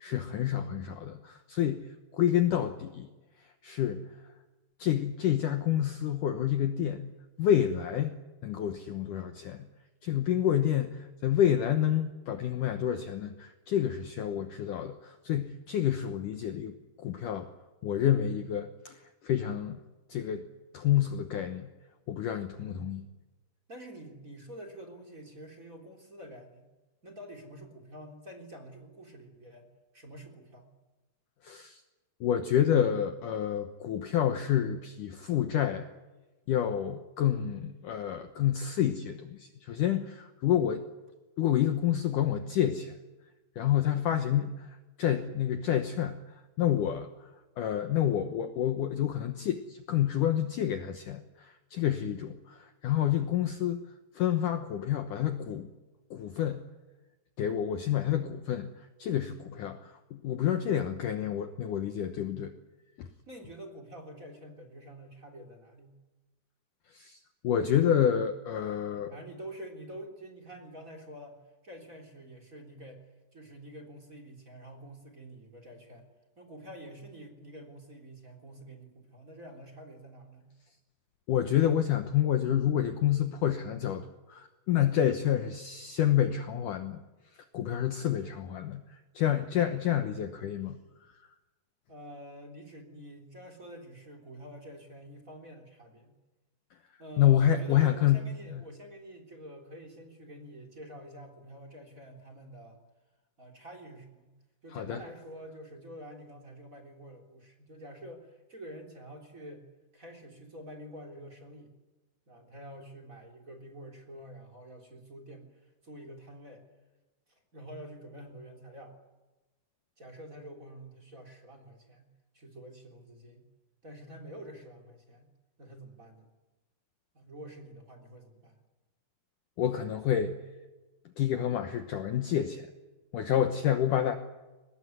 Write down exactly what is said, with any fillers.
是很少很少的。所以归根到底是这这家公司或者说这个店未来能够提供多少钱，这个冰棍店在未来能把冰棍卖多少钱呢？这个是需要我知道的。所以这个是我理解的一个股票，我认为一个非常这个通俗的概念，我不知道你同不同意。但是你你说的这个东西其实是一个公司的概念，那到底什么是股票呢？在你讲的这个故事里面，什么是股票？我觉得呃，股票是比负债要更呃更刺激的东西。首先，如果我如果我一个公司管我借钱，然后它发行债那个债券，那我呃那我我我我有可能借更直观就借给他钱，这个是一种。然后这个公司分发股票，把它的股股份给我，我去买它的股份，这个是股票。我不知道这两个概念我那我理解对不对？那你觉得股票和债券本质上的差别在哪里？我觉得呃，反正你都是你都就你看你刚才说了，债券是也是你给就是你给公司一笔钱，然后公司给你一个债券，那股票也是你你给公司一笔钱，公司给你股票，那这两个差别在哪儿呢？我觉得我想通过就是如果这公司破产的角度，那债券是先被偿还的，股票是次被偿还的，这样这样这样理解可以吗？呃，你只你这样说的只是股票和债券一方面的差别。呃，那我还我还更我先给你我先给你这个可以先去给你介绍一下股票和债券它们的呃差异是什么。就简单来说，就是就按你刚才这个卖冰棍的故事，就假设这个人想要去开始去做卖冰棍的这个生意啊，他要去买一个冰棍车，然后要去租店租一个摊位，然后要去准备很多原材料。假设在这个过程中他需要十万块钱去作为启动资金，但是他没有这十万块钱，那他怎么办呢？啊，如果是你的话，你会怎么办？我可能会第一个方法是找人借钱，我找我七大姑八大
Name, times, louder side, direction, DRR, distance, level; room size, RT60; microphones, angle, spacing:
voice 1, 0.0-3.1 3.6-4.1 4.8-7.1 7.4-8.1 8.4-9.7 10.0-17.5 17.8-19.8 20.1-20.5 20.7-21.7 22.1-23.1 31.4-31.8 32.2-35.9 36.5-40.8 41.4-43.0 43.6-44.7 45.0-47.3 47.6-53.8 54.1-55.7 56.1-56.6 57.4-62.5 63.0-63.1 66.9-67.2 67.4-69.1 81.3-87.0 87.5-90.8 97.2-98.3 98.5-98.6 104.7-105.0 129.6-130.4 131.2-132.7 133.1-134.2, left 10 dB, 70° left, 8 dB, 2.1 m, -28 dB
voice 2, 22.6-22.9 23.7-26.7 27.0-30.7 63.3-65.9 69.1-76.0 76.4-80.5 88.0-88.3 91.9-96.1 97.0-102.8 103.4-104.3 104.6-109.7 109.9-111.7 112.3-116.6 117.3-119.0 120.0-122.1 122.3-123.5 123.8-125.3 125.6-126.3 127.1-128.6, right 1 dB, 20° right, 5 dB, 3.4 m, -47 dB
23.5 x 20.0 x 9.6 m, 1.1 s
omnidirectional pair, 4.9 m